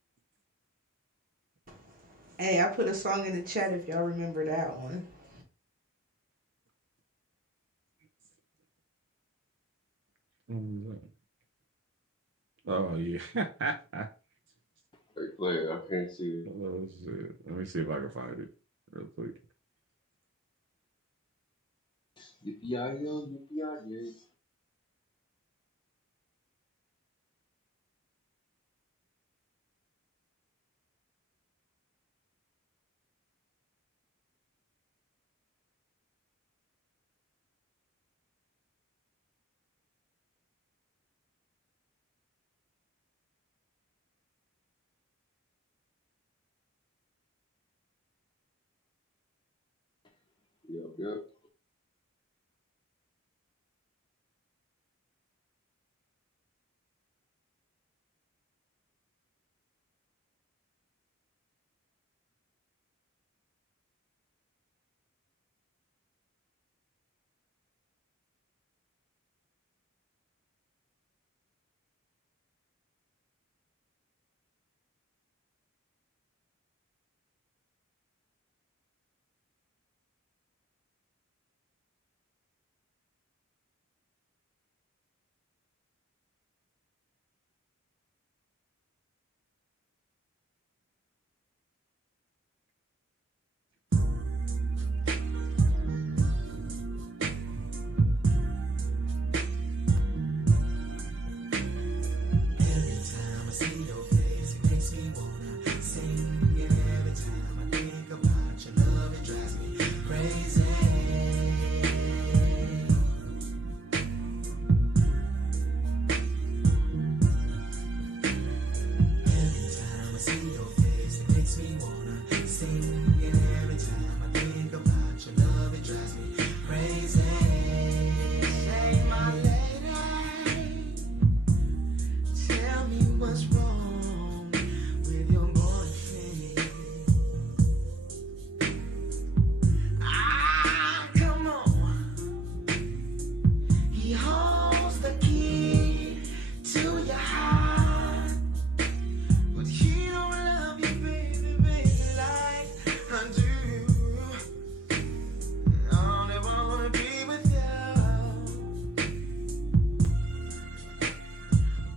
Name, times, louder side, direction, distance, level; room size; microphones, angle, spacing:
voice 1, 2.4-5.1 5.3-5.4, equal, 40° right, 1.3 m, -30 dB
voice 2, 10.5-11.0 12.7-14.1 16.5-18.4 19.0-19.3 93.9-161.9, right 3 dB, 55° right, 0.5 m, -27 dB
voice 3, 15.2-16.5 22.4-24.1 50.7-51.2, left 1 dB, 20° left, 0.7 m, -35 dB
3.1 x 3.0 x 4.4 m
head